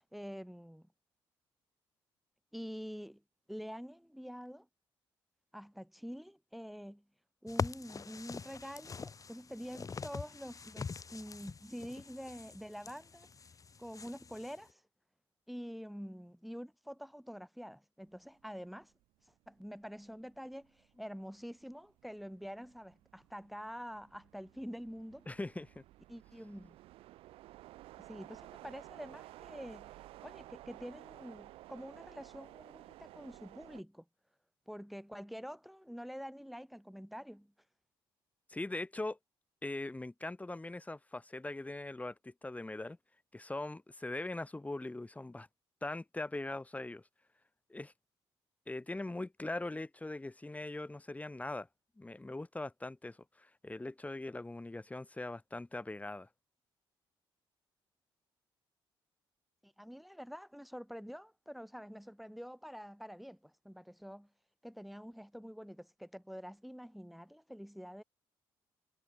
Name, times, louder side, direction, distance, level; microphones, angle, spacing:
voice 1, 0.1-0.9 2.5-3.2 3.5-4.7 5.5-7.0 7.4-13.3 13.8-14.8 15.5-18.9 19.2-25.2 26.1-26.7 28.0-34.0 34.7-37.5 59.6-64.3 64.6-68.0, equal, ahead, 4.5 m, -47 dB
sound 1, 7.5-14.6, left 5 dB, 35° left, 4.6 m, -43 dB
Subway Pass Train, 18.8-19.0 19.4-33.8, right 16 dB, 85° right, 6.7 m, -55 dB
voice 2, 25.3-25.8 38.5-39.2 39.6-43.0 43.3-45.5 45.8-47.0 47.7-47.9 48.7-51.7 52.0-56.3, left 2 dB, 15° left, 6.9 m, -41 dB
cardioid pair, 80°, 9 cm